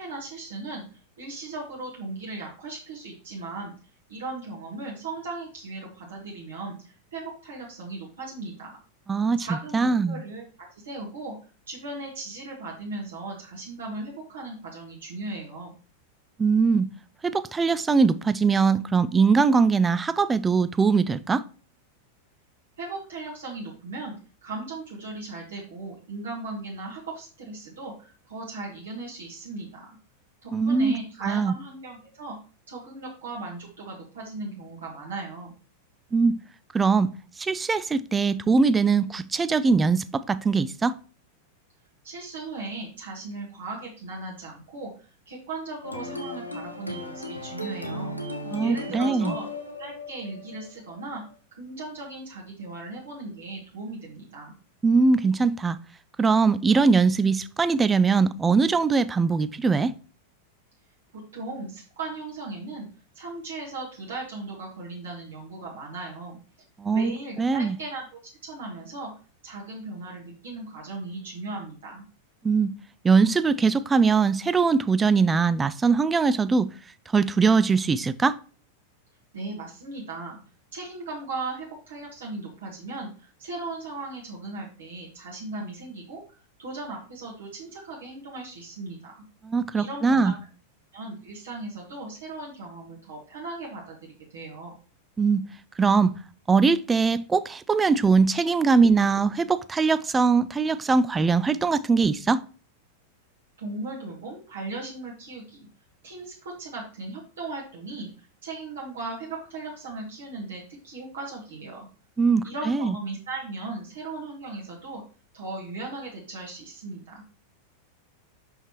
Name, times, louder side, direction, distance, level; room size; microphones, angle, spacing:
voice 1, 0.0-3.7 4.1-8.7 9.4-10.4 10.7-11.3 11.7-15.7 22.8-24.2 24.4-29.9 30.4-32.4 32.7-35.5 42.0-48.1 48.6-49.5 49.8-51.2 51.5-54.5 61.1-62.9 63.1-66.4 66.9-68.1 68.4-69.1 69.4-72.0 79.3-80.4 80.7-86.2 86.6-89.2 89.7-90.3 90.9-94.0 94.3-94.7 103.6-105.7 106.0-111.9 112.4-115.0 115.3-117.2, right 3 dB, 65° right, 1.7 m, -37 dB
voice 2, 9.1-9.5 9.7-10.2 16.4-16.9 17.2-21.4 30.5-30.9 31.2-31.5 36.1-36.4 36.7-41.0 48.5-49.4 54.8-55.8 56.2-59.9 66.8-67.1 67.4-67.8 72.4-72.7 73.0-76.7 77.1-78.4 89.4-90.3 95.2-95.5 95.8-96.1 96.5-102.4 112.2-112.9, right 4 dB, 15° right, 0.3 m, -21 dB
sound 1, 45.8-51.3, left 1 dB, 90° left, 0.9 m, -36 dB
5.9 x 5.5 x 3.0 m
figure-of-eight pair, 90°, 0 cm